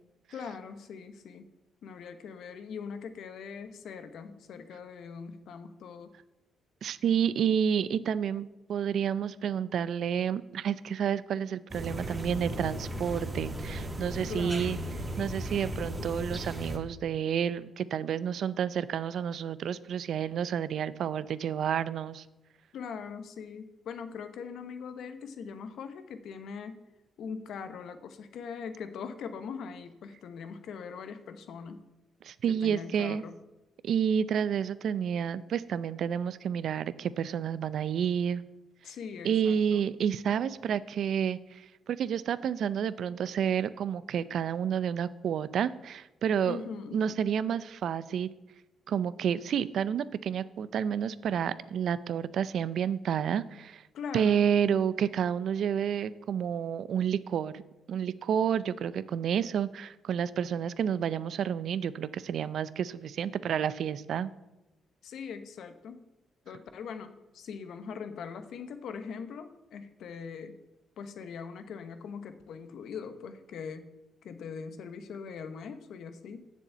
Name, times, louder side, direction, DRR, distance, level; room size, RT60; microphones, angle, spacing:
voice 1, 0.3-1.5 1.8-6.1 14.3-14.8 22.7-26.8 27.2-31.8 32.5-33.3 38.8-39.9 46.4-47.0 53.9-54.4 65.0-66.0 66.4-70.6 71.0-73.9 74.2-76.5, left 6 dB, 70° left, 10 dB, 1.0 m, -41 dB
voice 2, 6.8-14.8 15.2-22.2 32.2-33.2 33.8-38.4 39.2-46.6 46.9-48.3 48.9-53.8 54.1-57.6 57.9-64.3, right 8 dB, 65° right, 17 dB, 0.5 m, -30 dB
sound 1, 11.7-16.8, equal, 25° right, 1.4 m, -36 dB
7.2 x 7.0 x 8.1 m, 0.99 s
cardioid pair, 90°, 0 cm